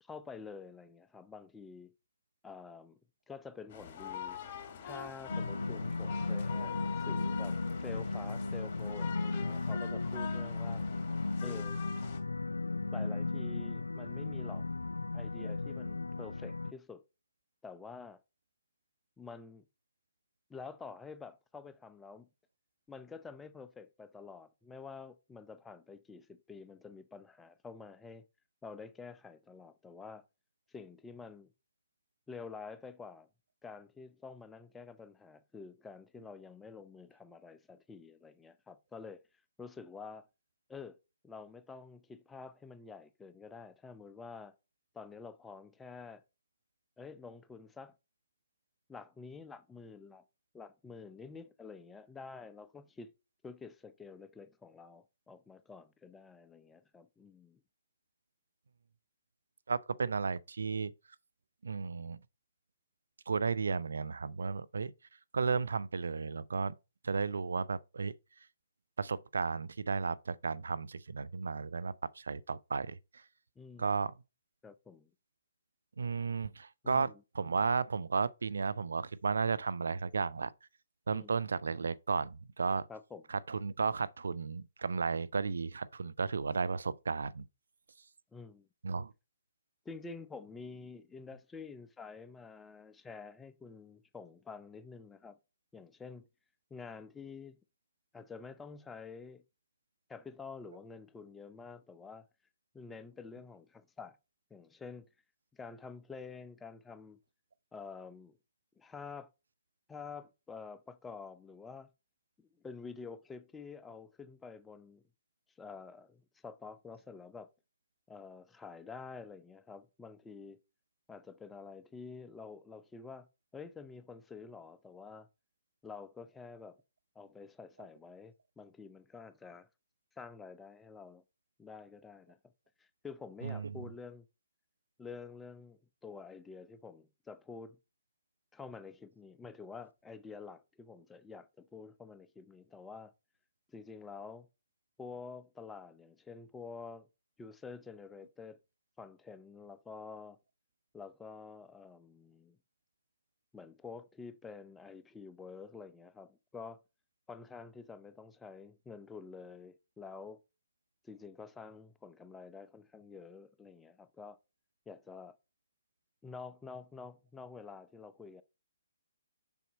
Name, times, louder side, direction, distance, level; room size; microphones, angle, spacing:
voice 1, 0.0-1.9 2.4-3.0 3.3-4.4 4.8-10.8 11.4-11.8 12.9-14.6 15.1-17.0 17.6-18.2 19.2-19.7 20.5-22.3 22.9-28.2 28.6-30.2 30.7-31.5 32.3-33.3 33.6-39.2 39.6-40.3 40.7-41.0 41.2-44.5 44.9-46.2 47.0-48.0 48.9-50.2 50.5-53.1 53.4-57.6 73.6-74.0 74.6-75.1 76.8-77.2 81.1-81.3 82.9-83.2 88.3-88.7 89.8-95.4 95.7-96.3 96.7-97.6 98.1-99.4 100.1-102.3 102.7-104.2 104.5-105.1 105.5-107.2 107.7-108.4 108.8-109.3 109.9-111.9 112.4-115.0 115.6-117.5 118.1-120.6 121.1-123.3 123.5-125.3 125.8-126.8 127.1-129.7 130.2-131.2 131.6-132.4 132.8-134.3 135.0-137.8 138.5-143.1 143.7-144.5 145.0-147.1 147.4-148.6 149.0-150.4 150.9-152.6 153.5-156.8 157.3-160.4 161.0-164.4 164.9-165.4 166.2-168.4, left 5 dB, 10° left, 0.7 m, -49 dB
sound 1, 3.7-12.2, left 8 dB, 40° left, 2.6 m, -44 dB
sound 2, 5.3-16.7, left 3 dB, 80° left, 0.4 m, -35 dB
voice 2, 59.7-60.9 61.6-62.2 63.3-64.9 65.3-66.7 67.0-68.1 69.0-73.0 73.8-74.1 76.0-77.1 77.3-80.5 81.1-82.9 83.3-87.4 88.8-89.1 133.4-133.8, right 5 dB, 65° right, 0.6 m, -34 dB
7.1 x 5.8 x 4.1 m
figure-of-eight pair, 130°, 0 cm